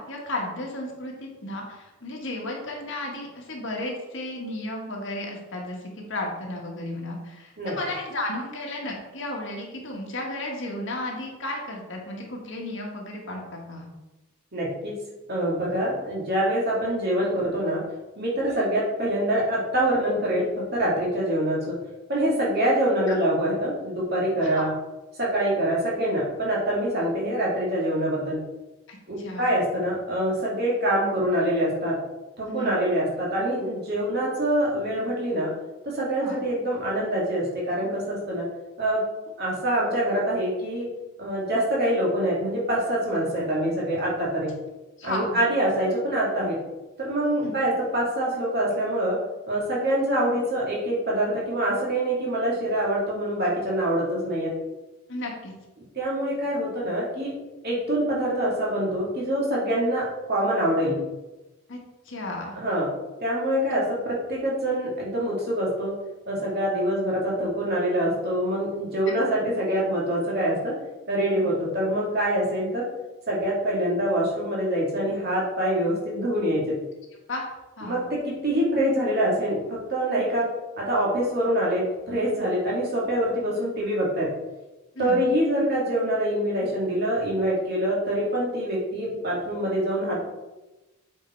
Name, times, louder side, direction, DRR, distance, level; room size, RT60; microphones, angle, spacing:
voice 1, 0.0-13.9 24.5-24.6 28.9-29.5 32.5-32.8 36.2-36.4 45.0-45.4 47.4-47.5 55.1-55.5 61.7-61.8 62.0-62.6 77.3-78.0 84.9-85.3, left 1 dB, 60° left, 0 dB, 1.6 m, -33 dB
voice 2, 14.5-15.0 15.3-17.8 18.2-21.8 22.1-24.7 25.2-28.4 29.1-32.0 32.4-35.5 35.9-38.4 38.8-39.0 39.4-40.9 41.2-44.5 45.0-46.6 47.0-49.2 49.5-54.5 56.0-57.3 57.6-61.0 62.6-62.9 63.2-65.9 66.3-70.7 71.1-72.9 73.3-76.8 77.8-80.4 80.8-84.3 85.0-90.3, right 1 dB, 45° right, -5 dB, 2.5 m, -25 dB
7.8 x 4.7 x 4.4 m, 1.1 s
head